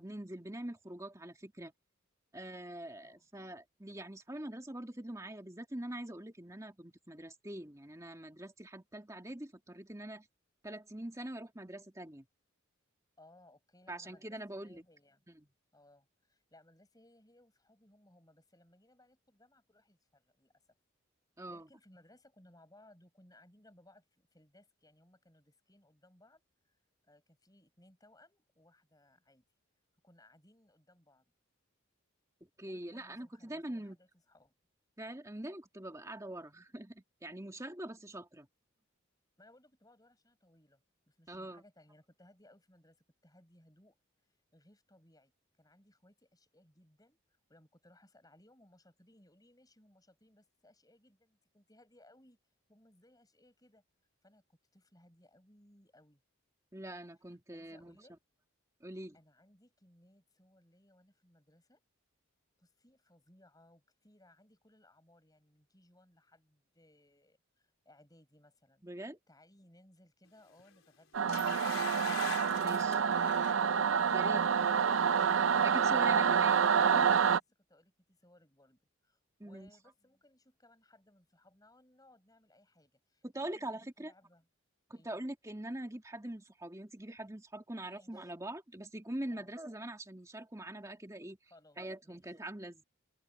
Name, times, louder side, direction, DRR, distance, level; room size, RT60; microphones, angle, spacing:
voice 1, 0.0-1.7 2.3-10.3 10.6-12.3 13.9-14.8 15.3-15.4 21.4-21.7 32.6-34.0 35.0-38.5 41.3-41.6 56.7-58.0 58.8-59.2 68.8-69.2 72.6-73.0 74.1-74.5 75.6-77.1 79.4-79.7 83.2-84.1 84.9-91.4 91.8-92.8, right 1 dB, 15° right, 2.1 m, -44 dB
voice 2, 13.2-15.2 15.7-20.6 21.5-29.4 30.0-31.2 32.6-34.5 39.4-44.0 44.5-45.3 45.6-47.2 47.5-52.4 52.7-53.8 54.2-56.2 57.3-58.2 59.1-61.8 62.6-68.8 69.3-72.1 72.4-75.1 75.6-76.7 77.0-77.4 77.7-84.5 84.9-85.2 87.9-88.3 89.3-89.5 91.4-92.3, left 1 dB, 20° left, 8.0 m, -64 dB
sound 1, 70.6-70.8 71.3-73.6 74.1-74.3 74.6-75.3 75.6-75.7, left 9 dB, 80° left, 4.3 m, -45 dB
Singing / Musical instrument, 71.1-77.4, right 7 dB, 70° right, 0.5 m, -28 dB
open air
head